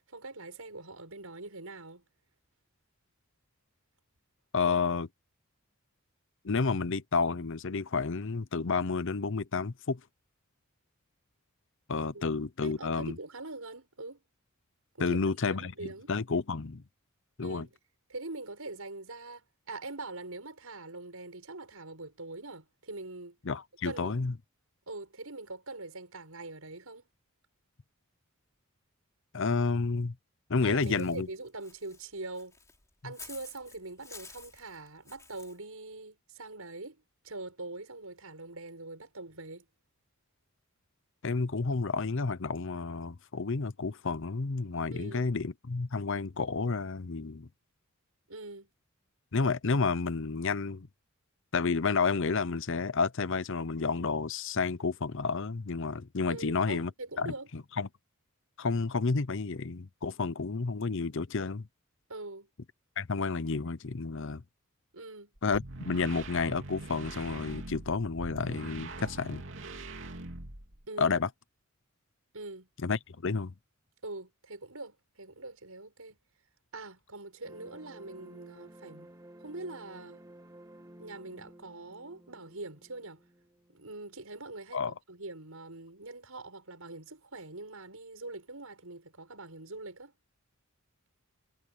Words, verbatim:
Phong cách lái xe của họ ở bên đó như thế nào? Ờ, Nếu mà mình đi tàu thì mình sẽ đi khoảng từ ba mươi đến bốn mươi tám phút. Ờ, từ Ê, từ ở thế thì ờm, cũng khá là gần. Ừ, cũng từ chỉ New khoảng hai Taipei tiếng. tới Củ Phần. Đúng Ừ, rồi. thế thì mình có thể dành ra... À, em bảo là nếu mà thả lồng đèn thì chắc là thả vào buổi tối nhở? Thì mình Rồi, có chiều cần... tối. Ừ, thế thì mình có cần phải dành cả ngày ở đấy không? Ờm, em nghĩ Hay là là mình dành có một. thể ví dụ tầm chiều chiều, ăn trưa xong thì mình bắt đầu thong thả, bắt tàu đi sang đấy, chờ tối xong rồi thả lồng đèn rồi bắt tàu về. Em cũng không rõ những cái hoạt động mà phổ biến ở Củ Phần lắm. Ngoài những Ừ, cái điểm tham quan cổ ra thì ừ, nếu mà nếu mà mình nhanh, tại vì ban đầu em nghĩ là mình sẽ ở Taipei xong rồi mình dọn đồ sang Củ Phần ở, nhưng mà nhưng mà chị ừ, nói thì ồ, em thế cũng được. không không không nhất thiết phải như vậy. Củ Phần cũng không có nhiều chỗ chơi lắm, Ừ, ăn tham quan là nhiều thôi chị, nên là ừ, có thể mình dành một ngày ở Củ Phần xong rồi chiều tối mình quay lại khách sạn ở ừ, Đài Bắc. ừ, Em thấy hợp lý không? ừ, thế cũng được, thế cũng được, chị thấy ok. À, còn một chuyện nữa là mình ờ, phải... Không biết là nhà mình đã có bảo hiểm chưa nhở? Ừm, chị thấy mọi người hay có Ờ, bảo hiểm ờm, nhân thọ hoặc là bảo hiểm sức khỏe nhưng mà đi du lịch nước ngoài thì mình phải có cả bảo hiểm du lịch á.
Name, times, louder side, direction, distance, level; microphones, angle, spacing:
voice 1, 0.1-2.0 12.1-12.2 12.6-14.2 15.0-15.2 15.6-16.1 17.4-17.8 18.1-23.4 23.8-24.2 24.9-27.0 30.6-32.6 33.0-39.7 44.9-45.3 48.3-48.7 56.3-57.5 62.1-62.5 64.9-65.3 70.9-71.2 72.3-72.7 74.0-76.2 76.7-79.1 79.4-80.2 81.0-83.2 83.7-90.1, right 2 dB, 80° right, 6.4 m, -43 dB
voice 2, 4.5-5.1 6.4-10.0 11.9-13.2 15.0-16.8 17.4-17.7 23.4-24.3 29.3-30.1 30.5-31.3 33.0-33.1 41.2-47.5 49.3-50.9 51.5-56.9 57.2-57.9 58.6-61.7 63.0-64.4 65.4-69.4 71.0-71.3 72.8-73.5 84.7-84.9, left 4 dB, 60° left, 0.7 m, -30 dB
Walk footsteps / Bird, 30.8-35.6, left 4 dB, 15° left, 2.9 m, -52 dB
sound 1, 65.4-70.9, right 2 dB, 60° right, 3.0 m, -43 dB
sound 2, 77.4-84.4, right 1 dB, 15° right, 2.3 m, -54 dB
head